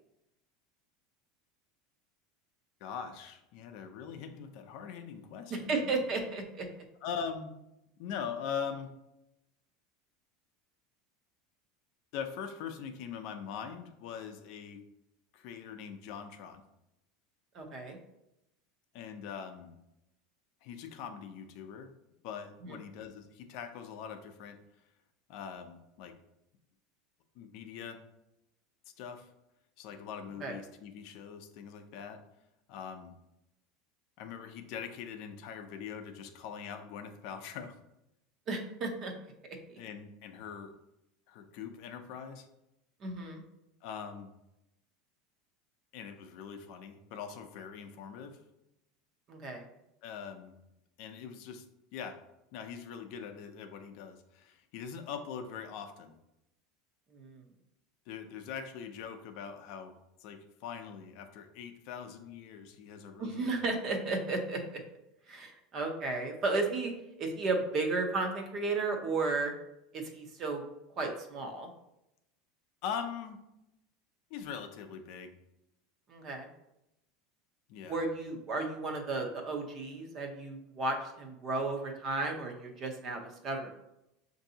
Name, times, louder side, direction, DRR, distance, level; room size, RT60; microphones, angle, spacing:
voice 1, 2.8-6.0 7.0-7.5 8.0-8.9 12.1-14.8 15.3-16.6 18.9-19.8 20.6-21.9 22.2-24.6 25.3-26.1 27.4-28.0 29.0-29.3 29.8-32.2 32.7-33.1 34.2-37.8 39.8-40.7 41.3-42.5 43.8-44.3 45.9-48.4 50.0-50.6 51.0-51.7 51.9-52.2 52.5-56.1 58.1-63.5 72.8-73.4 74.3-75.3 77.7-78.0, left 7 dB, 50° left, 6 dB, 0.5 m, -42 dB
voice 2, 5.5-6.7 17.5-18.0 22.6-22.8 30.4-30.5 38.5-39.1 39.7-39.8 43.0-43.4 49.3-49.6 57.1-57.4 63.2-64.6 65.3-66.9 67.2-69.5 69.9-70.6 71.0-71.7 76.1-76.5 77.9-83.7, right 3 dB, 30° right, 4 dB, 0.6 m, -34 dB
6.3 x 2.6 x 2.7 m, 0.85 s
supercardioid pair, 170°, 0 cm